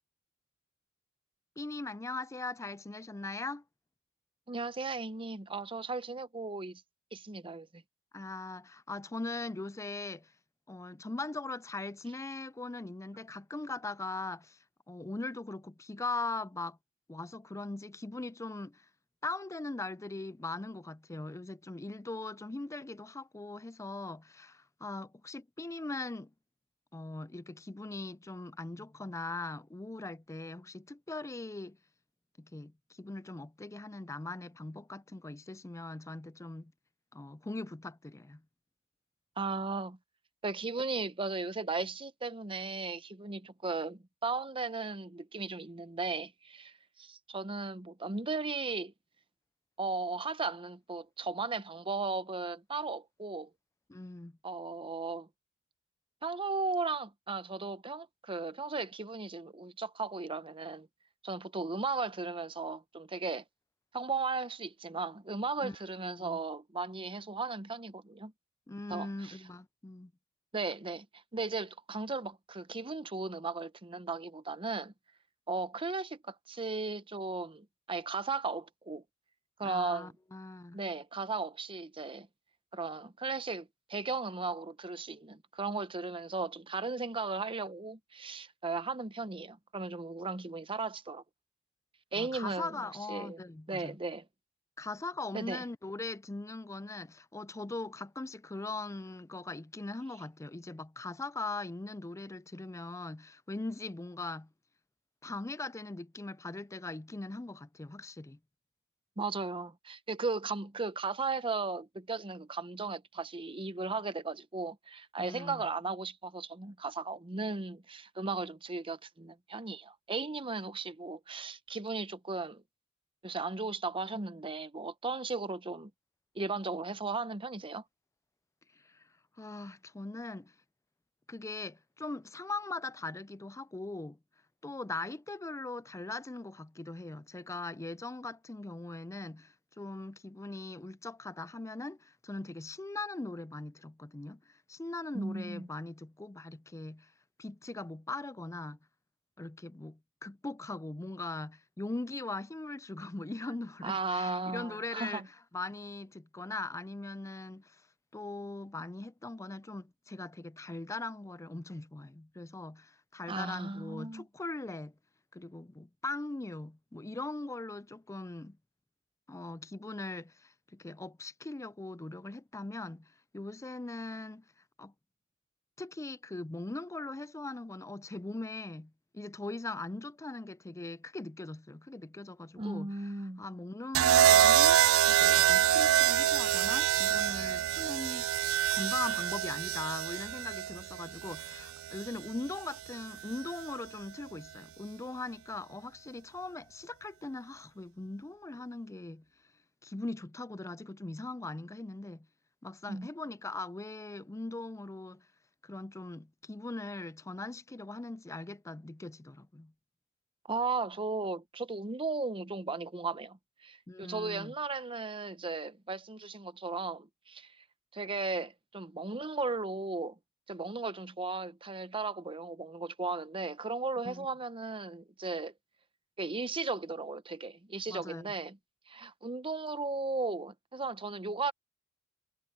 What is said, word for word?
삐님, 안녕하세요. 잘 지내셨나요? 안녕하세요, A님. 어, 저 잘 지내고 있, 있습니다, 요새. 아, 아, 저는 요새, 어, 전반적으로 잘 지내고는 있는데 가끔 가다가, 어, 오늘도 그렇고 비가 막 와서 그런지 기분이 좀 다운되는 날들이 많은 것 같아요. 요새 좀 일도 좀 힘들기도 하고 해서, 아, 혹시 삐님은, 어, 이렇게 기분이 좀 안 좋거나 우울할 때 혹시 특별히 이렇게 기분을 좀 업되게 하는 나만의 방법 같은 거 있으시면 저한테 좀 어, 공유 부탁드려요. 아, 네, 기분이, 맞아. 요새 날씨 때문에 기분이 조금 다운되는 느낌이 좀 있는데, 저는 뭐 남들이, 어, 하지 않는 또 저만의 방법은 따로 없고, 음, 어, 평소랑, 아, 저도 평, 그, 평소에 기분이 좀 울적하고 이러면은, 저는 보통 음악을 들으면서 좀 되게 평범할 수 있지만, 음악을 음, 음, 들으면서 많이 해소하는 편이거든요. 그래서, 음, 음악, 음, 네, 네. 근데 이제 강제로 막 그 기분 좋은 음악을 듣는다기보다는, 어, 클래식 같이 좀, 아예 가사가 없고, 아, 그런, 아, 네, 가사 없이 이제 그런 클래식 배경음악으로 들을 수 있는 그런 걸 들으면서 좀 다른 생각을 하려고 어, 하는 편이에요. 그러면 좀 우울한 기분이 사라지더라고요. 아, A님은 가사가, 어, 혹시, 네, 네, 맞아요. 네, 가사가 네네. 없는 노래 듣는 거는, 어, 저도 가끔씩 그런 거가 있기는 한 것 같아요. 이제 막 가사가 있는 노래를 들으면 왠지 뭔가 방해가 되는 느낌을 받을 때가 있기는 한 것 같아요, 확실히. 맞아요. 예, 그 감, 그 가사에서 느껴지는 그 감정에 또 다시 이입을 하게 돼가지고, 아예 생각을 음. 안 하고 싶어서 저는 가사가 없는 음악을 좀 즐겨 듣는 편이에요. A님은 혹시 뭐, 기분이 조금 요새 안 좋으시다고 하셨는데, 뭐 어떤 식으로 좀 일반적으로 해소하는 편이세요? 아, 저는 그게 좀 상황마다 다르기도 하고 또 나이대별로 달라지는 것 같기도 해요. 제가 예전 같은 경우에는 좀 기분이 울적하다 하면은 저는 되게 신나는 노래 많이 들었거든요. 신나는 노래 음, 많이 듣고 막 이렇게 비트가 뭐 빠르거나 이렇게 뭐 극복하고 뭔가 용기와 힘을 주고 뭐 이런 노래, 이런 아, 노래를 많이 듣거나 아니면은 또 많이 했던 거는 좀 제가 되게 달달한 거를 엄청 좋아해요. 그래서 달달한 뭐 아, 초콜릿, 그리고 뭐 빵류, 뭐 이런 걸로 조금 어, 기분을 이렇게 업 시키려고 노력을 했다면 요새는 어, 특히 그 먹는 걸로 해소하는 거는 어, 제 몸에 이제 더 이상 안 좋다는 게 되게 크게 느껴졌어요. 크게 느껴져가지고 음, 아, 먹는 거는 이제 좀 스트레스를 해소하거나 기분을 푸는 건강한 방법이 아니다. 뭐 이런 생각이 들었어가지고 요새는 운동 같은 운동으로 좀 틀고 있어요. 운동하니까 어, 확실히 처음에 시작할 때는 아, 왜 운동을 하는 게 기분이 좋다고들 아직 좀 이상한 거 아닌가 했는데 막상 음, 해보니까 아, 왜 운동으로 그런 좀 기분을 전환시키려고 하는지 알겠다 느껴지더라고요. 아, 저, 저도 운동 좀 많이 공감해요. 저도 음, 옛날에는 이제 말씀 주신 것처럼 되게 좀 먹는 걸로 이제 먹는 걸 좀 좋아 달달하고 뭐 이런 거 먹는 거 좋아하는데 그런 걸로 음, 해소하면은 이제 이게 일시적이더라고요. 되게 맞아요. 일시적인데 운동으로 해서 저는 요가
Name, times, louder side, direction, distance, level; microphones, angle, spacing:
voice 1, 1.6-3.6 8.1-10.3 10.7-14.6 14.9-16.8 17.1-18.9 19.2-26.3 26.9-31.8 32.4-36.7 37.1-38.4 53.9-54.4 65.6-66.4 68.7-70.1 79.6-80.8 92.1-94.0 94.8-104.5 105.2-108.4 115.2-115.6 128.7-129.1 129.4-130.5 131.3-134.2 134.6-147.1 147.4-148.8 149.4-157.8 158.1-164.9 165.3-168.6 169.3-174.4 174.8-174.9 175.8-184.8 185.0-188.3 188.7-199.2 199.8-202.3 202.6-205.3 205.6-209.7 213.9-214.5 224.1-224.3 227.9-228.3, left 2 dB, 15° left, 0.4 m, -40 dB
voice 2, 4.5-6.8 7.1-7.8 39.4-40.0 40.4-48.9 49.8-53.5 54.4-55.3 56.2-60.9 61.2-63.4 63.9-68.3 68.9-69.3 70.5-74.9 75.5-79.0 79.6-80.1 80.7-82.3 82.7-91.2 92.1-92.7 93.1-93.4 93.7-94.2 95.3-95.6 109.2-122.6 123.2-125.9 126.3-127.8 145.1-145.7 153.8-155.3 163.3-164.2 182.6-183.4 202.9-203.1 210.5-217.6 217.9-220.2 220.5-225.5 226.2-228.6 228.9-231.5, right 3 dB, 25° right, 0.8 m, -36 dB
sound 1, 183.9-192.1 193.3-193.7, right 11 dB, 90° right, 0.4 m, -26 dB
head